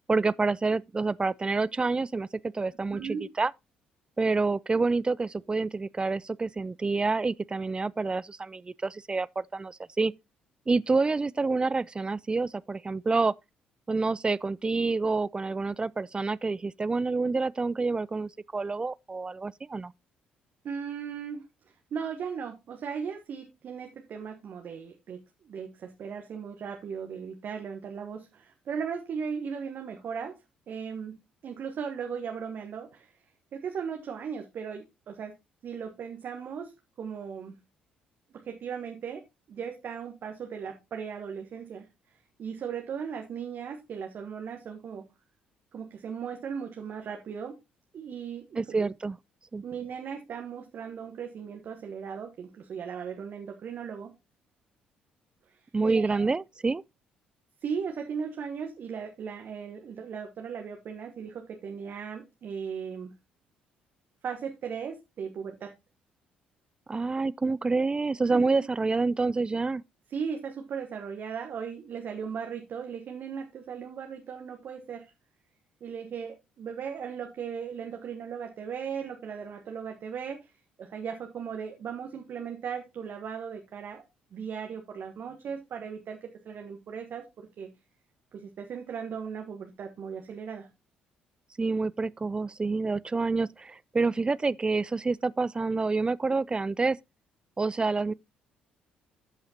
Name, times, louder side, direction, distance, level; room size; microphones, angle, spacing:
voice 1, 0.1-3.5 4.2-10.1 10.7-13.3 13.9-19.9 48.6-49.2 49.5-49.6 55.7-56.8 66.9-69.8 91.6-97.0 97.6-98.1, right 3 dB, 20° right, 0.4 m, -28 dB
voice 2, 2.9-3.3 20.6-30.3 30.7-33.2 33.5-35.3 35.6-37.6 38.3-39.2 39.5-41.9 42.4-45.0 45.7-47.6 47.9-48.9 49.6-54.1 55.8-56.2 57.6-63.1 64.2-65.7 68.3-68.7 70.1-75.1 75.8-80.5 80.8-84.0 84.3-87.7 88.3-90.7, right 6 dB, 50° right, 1.2 m, -37 dB
13.5 x 5.7 x 2.8 m
figure-of-eight pair, 45°, 4 cm